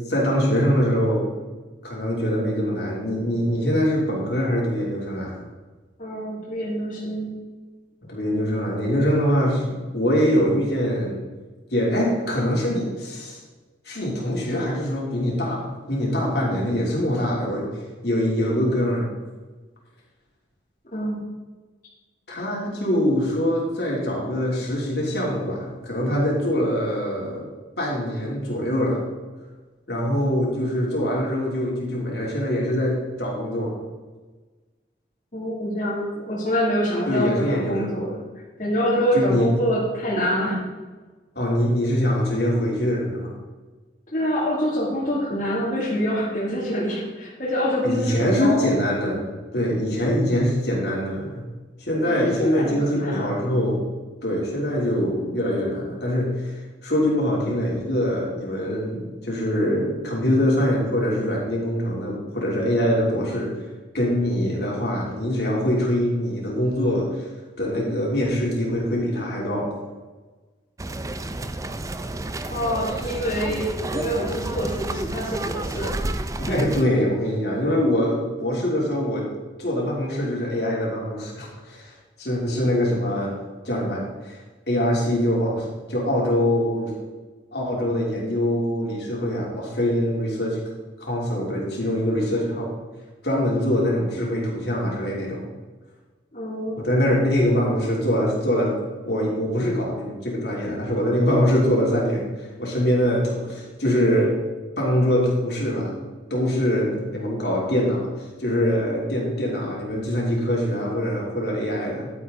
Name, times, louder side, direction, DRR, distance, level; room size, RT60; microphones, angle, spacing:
voice 1, 0.1-1.3 1.8-5.4 8.1-11.2 11.7-13.4 13.8-17.7 18.0-19.0 22.3-27.5 27.8-29.1 29.9-33.8 37.1-37.9 39.1-39.6 41.3-43.4 47.8-51.4 51.8-53.8 54.2-56.5 56.8-63.5 63.9-67.3 67.6-69.7 76.4-79.3 79.6-83.3 83.6-84.4 84.7-87.0 87.5-90.6 91.0-92.7 93.2-95.5 96.8-98.7 99.1-104.3 104.8-106.0 106.3-108.1 108.4-112.1, equal, 60° left, -3 dB, 3.2 m, -23 dB
voice 2, 6.0-7.3 20.9-21.2 35.3-38.2 38.6-40.6 44.1-48.6 52.1-53.3 72.5-76.0 96.3-96.7, equal, 45° left, -8 dB, 2.7 m, -26 dB
sound 1, 70.8-76.8, right 2 dB, 15° right, 0.4 m, -30 dB
11.5 x 9.6 x 3.9 m, 1.3 s
head